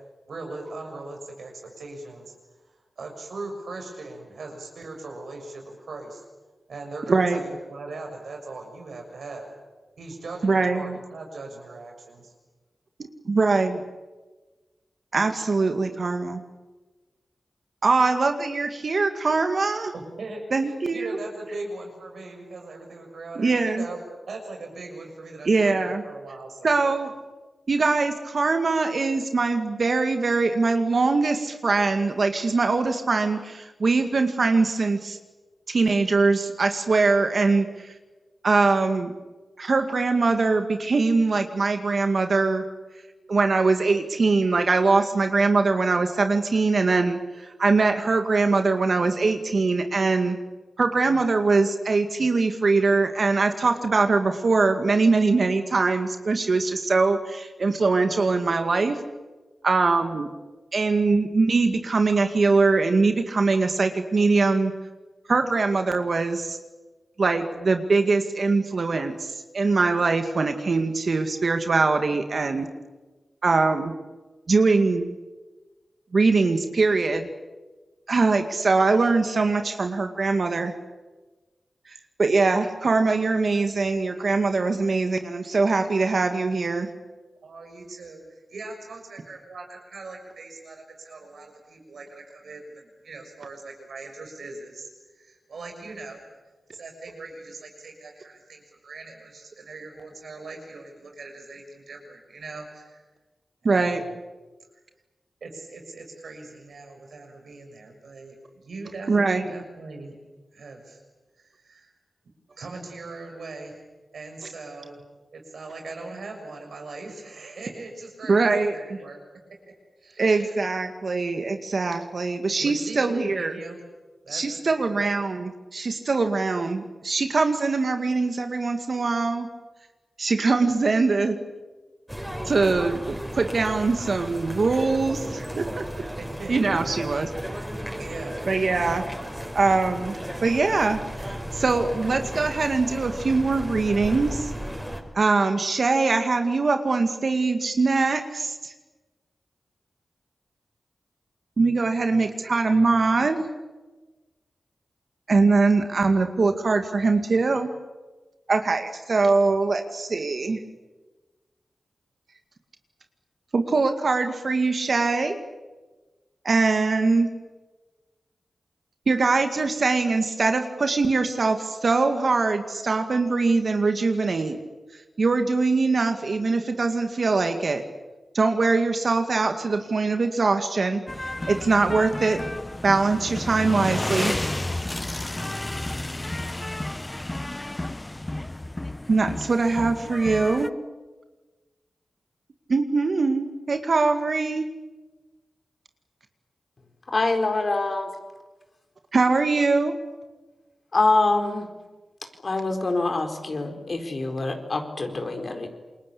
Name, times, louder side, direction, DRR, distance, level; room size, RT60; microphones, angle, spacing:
voice 1, 0.3-2.3 3.0-6.2 6.7-9.5 10.0-12.3 19.9-24.0 24.3-26.8 87.4-96.2 96.7-103.0 103.6-104.1 105.4-110.1 110.5-111.0 111.4-111.9 112.6-113.7 114.1-115.0 115.3-119.2 119.5-119.7 120.0-120.6 122.6-123.8 124.2-124.9 136.2-136.6 138.0-138.4, right 3 dB, 85° right, 2 dB, 6.6 m, -40 dB
voice 2, 7.1-7.4 10.4-11.0 13.3-13.7 15.1-16.4 17.8-19.9 20.5-21.1 23.4-23.9 25.5-26.0 26.6-27.1 27.7-35.2 35.7-37.9 38.4-39.1 39.6-42.6 43.3-50.4 50.8-59.0 59.6-60.3 60.7-64.7 65.3-66.6 67.2-72.7 73.4-73.9 74.5-75.1 76.1-77.3 78.1-80.7 82.2-86.9 103.6-104.0 109.1-109.5 118.3-119.0 120.2-123.5 124.3-129.5 130.2-131.4 132.5-135.8 136.5-137.3 138.5-139.0 139.5-144.5 145.1-148.7 151.6-153.5 155.3-157.7 158.5-160.6 163.5-165.4 166.4-167.3 169.1-174.6 175.2-177.8 178.3-182.4 182.8-184.3 189.1-190.7 192.7-194.7 199.1-199.9, right 3 dB, 65° right, 6 dB, 2.1 m, -22 dB
sound 1, 132.1-145.0, equal, ahead, 5.2 m, -34 dB
sound 2, 181.1-190.7, left 1 dB, 25° left, 0.9 m, -31 dB
voice 3, 197.1-198.1 200.9-201.7 202.4-205.7, left 2 dB, 55° left, 5 dB, 4.3 m, -25 dB
28.0 x 22.0 x 8.6 m, 1.2 s
cardioid pair, 50°, 0 cm